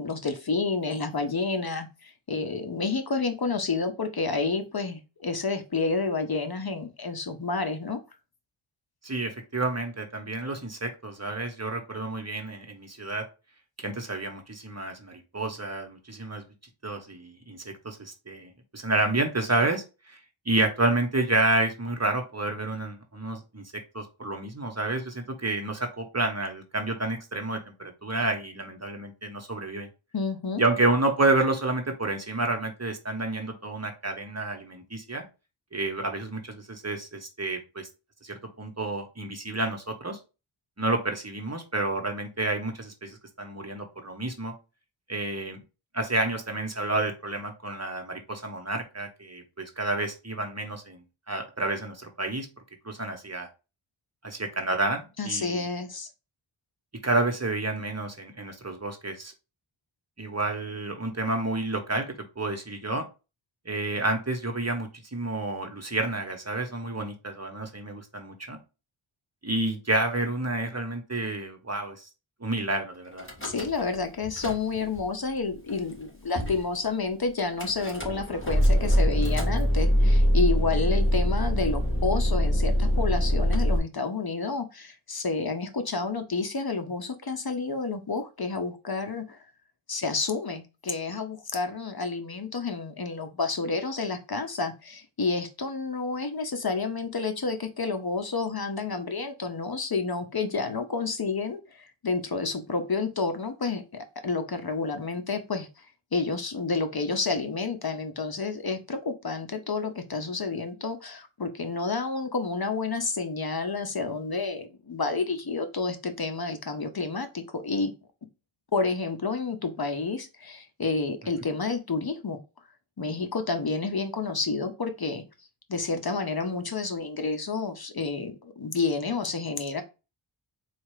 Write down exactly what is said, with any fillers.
los delfines, las ballenas. Eh, México es bien conocido porque hay pues ese despliegue de ballenas en, en sus mares, ¿no? Sí, efectivamente, también los insectos, ¿sabes? Yo recuerdo muy bien en, en mi ciudad que antes había muchísimas mariposas, muchísimos bichitos y insectos, este, pues en el ambiente, ¿sabes? Y actualmente ya es muy raro poder ver una- unos insectos por lo mismo, ¿sabes? Yo siento que no se acoplan al cambio tan extremo de temperatura y lamentablemente no sobreviven. Y Ujú. aunque uno puede verlo solamente por encima, realmente están dañando toda una cadena alimenticia, que a veces, muchas veces es, este, pues, hasta cierto punto invisible a nosotros. No lo percibimos, pero realmente hay muchas especies que están muriendo por lo mismo. Eh, hace años también se hablaba del problema con la mariposa monarca, que, pues, cada vez iban menos en a través de nuestro país, porque cruzan hacia hacia Canadá, Así y es. y cada vez se veían menos en en nuestros bosques. Igual un tema muy local que te puedo decir yo, eh, antes yo veía muchísimo luciérnagas, ¿sabes? Son muy bonitas, o al menos a mí me gustan mucho. Y ya ver una es realmente, guau, es un milagro, de verdad. Sí, la verdad que son muy hermosas y, y lastimosamente ya no se ven con la frecuencia que se veían antes. Y igual el tema de los osos en ciertas poblaciones de los Estados Unidos, se han escuchado noticias de los osos que han salido de los bosques a buscar, se asume que es a buscar alimentos en, en los basureros de las casas. Y esto no es necesariamente el hecho de que, es que los osos andan hambrientos, no, sino que ya no consiguen dentro de su propio entorno, pues eh, lo que regularmente, pues ellos, de lo que ellos se alimentan. Entonces es preocupante todo lo que está sucediendo porque no da un, como una buena señal hacia dónde va dirigido todo este tema del cambio climático. Y, por ejemplo, en tu país, eh, el Ujú. tema del turismo. México también es bien conocido porque, de cierta manera, muchos de sus ingresos eh, vienen o se generan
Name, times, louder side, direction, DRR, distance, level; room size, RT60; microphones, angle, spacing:
voice 1, 0.0-8.0 30.1-30.6 55.2-56.1 73.4-89.4 89.9-105.9 106.1-117.9 118.7-122.4 123.0-125.2 125.7-129.8, left 4 dB, 50° left, 7 dB, 0.7 m, -30 dB
voice 2, 9.0-13.2 13.8-16.4 16.8-20.2 20.5-23.6 23.9-29.9 30.6-35.2 35.7-37.9 38.2-40.2 40.8-44.5 45.1-45.6 45.9-52.5 52.8-53.5 54.2-55.7 57.0-59.3 60.2-62.1 62.4-63.1 63.6-68.6 69.4-72.1 72.4-73.3, right 2 dB, 30° right, 4 dB, 1.1 m, -29 dB
Car / Engine starting / Idling, 73.2-74.0 74.2-75.0 75.7-75.8 75.9-76.0 76.4-76.6 77.6-83.8, equal, 25° left, 1.9 m, -24 dB
4.2 x 2.4 x 4.7 m, 0.29 s
wide cardioid pair, 50°, 49 cm